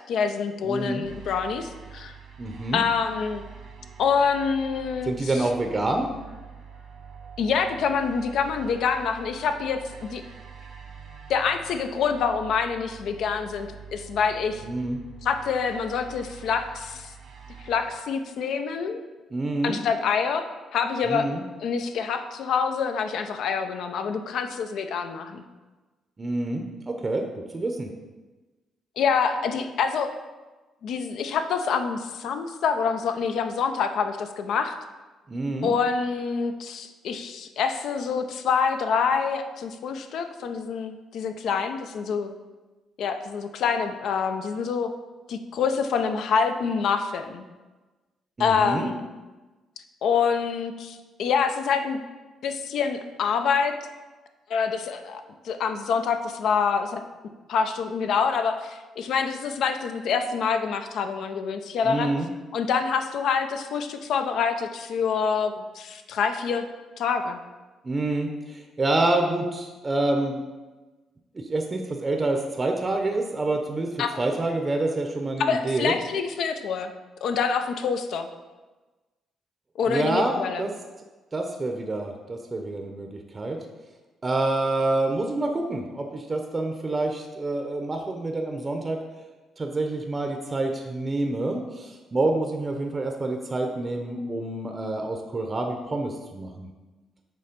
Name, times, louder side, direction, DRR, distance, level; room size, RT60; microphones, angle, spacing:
voice 1, 0.1-2.1 2.7-3.4 4.0-5.3 7.4-10.2 11.3-14.6 15.2-17.1 17.6-19.0 19.6-20.4 20.7-21.3 21.6-25.4 29.0-30.1 30.8-34.8 35.6-42.3 43.0-44.9 45.3-47.5 48.4-49.1 50.0-52.0 52.4-53.7 54.5-57.0 57.5-62.1 62.5-66.7 67.0-67.4 74.0-74.2 75.4-76.9 77.2-78.3 79.8-80.6, left 6 dB, 75° left, 7 dB, 0.5 m, -26 dB
voice 2, 0.6-1.0 2.4-2.8 5.0-6.1 14.6-15.0 19.3-19.8 21.0-21.4 26.2-27.3 27.5-27.9 35.3-35.7 48.4-48.9 61.8-62.3 67.8-70.4 71.3-75.9 79.9-80.7 81.3-83.6 84.2-89.0 89.6-96.7, right 2 dB, 30° right, 3 dB, 0.6 m, -27 dB
sound 1, 1.0-18.0, right 6 dB, 80° right, 1.3 m, -45 dB
6.8 x 3.3 x 5.2 m, 1.2 s
cardioid pair, 90°, 0 cm